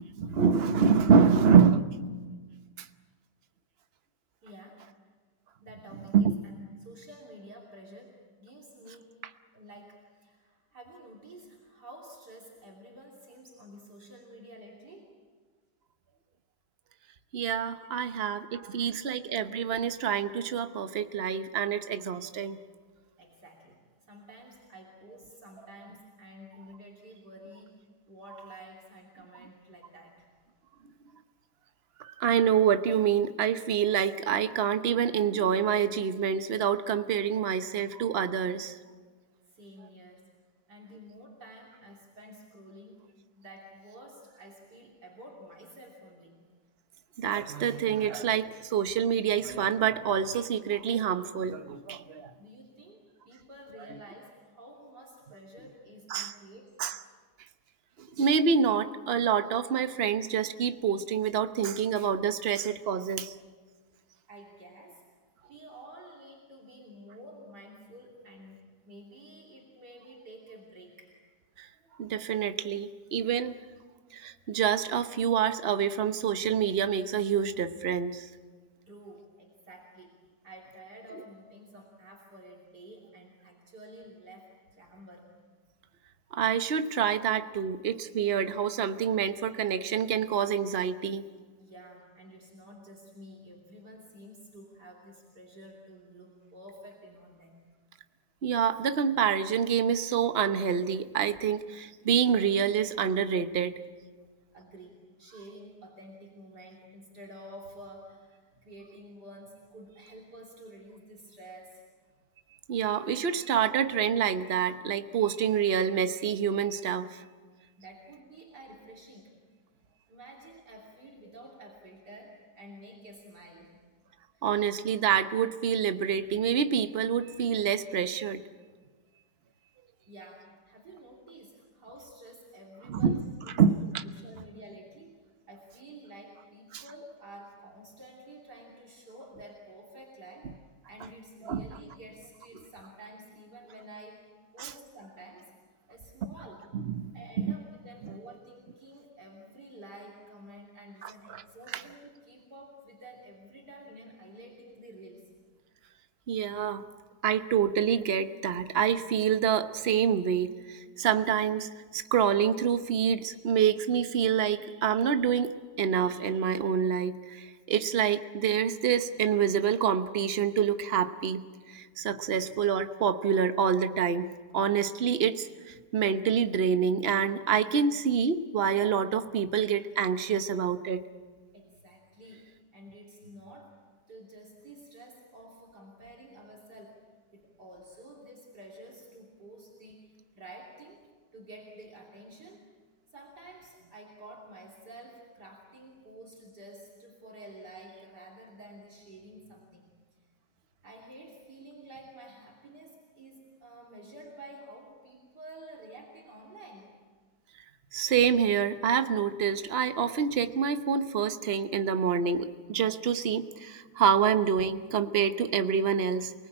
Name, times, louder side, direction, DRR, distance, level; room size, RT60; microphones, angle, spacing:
voice 1, 0.0-2.0 2.8-2.9 6.1-6.3 17.3-18.5 18.7-22.6 32.0-38.8 47.2-52.3 56.1-56.3 56.8-57.0 58.2-63.3 71.6-71.7 72.0-73.5 74.1-78.3 86.3-91.2 98.4-103.7 112.7-117.2 124.4-128.4 132.9-133.2 133.6-134.0 136.7-136.8 141.5-141.7 144.6-144.7 146.7-147.5 148.0-148.2 151.0-151.4 151.7-151.8 156.3-156.8 157.2-181.0 207.9-216.3, right 7 dB, 40° right, 10 dB, 1.0 m, -27 dB
voice 2, 4.4-4.9 5.6-9.2 9.5-15.2 17.8-18.7 19.1-19.2 23.2-23.8 24.1-27.8 28.1-30.3 39.5-40.3 40.7-43.1 43.4-46.3 52.4-56.8 64.3-65.0 65.4-71.1 78.9-80.2 80.4-85.3 91.6-97.5 104.5-111.8 117.8-119.4 120.1-123.8 130.1-135.2 135.5-140.5 140.9-145.5 145.9-146.7 147.1-155.3 181.5-183.8 184.1-187.0 187.3-191.0 191.3-192.6 193.1-199.9 200.8-206.9, right 1 dB, 65° right, -2 dB, 3.6 m, -50 dB
28.5 x 19.5 x 8.7 m, 1.5 s
omnidirectional pair, 1.9 m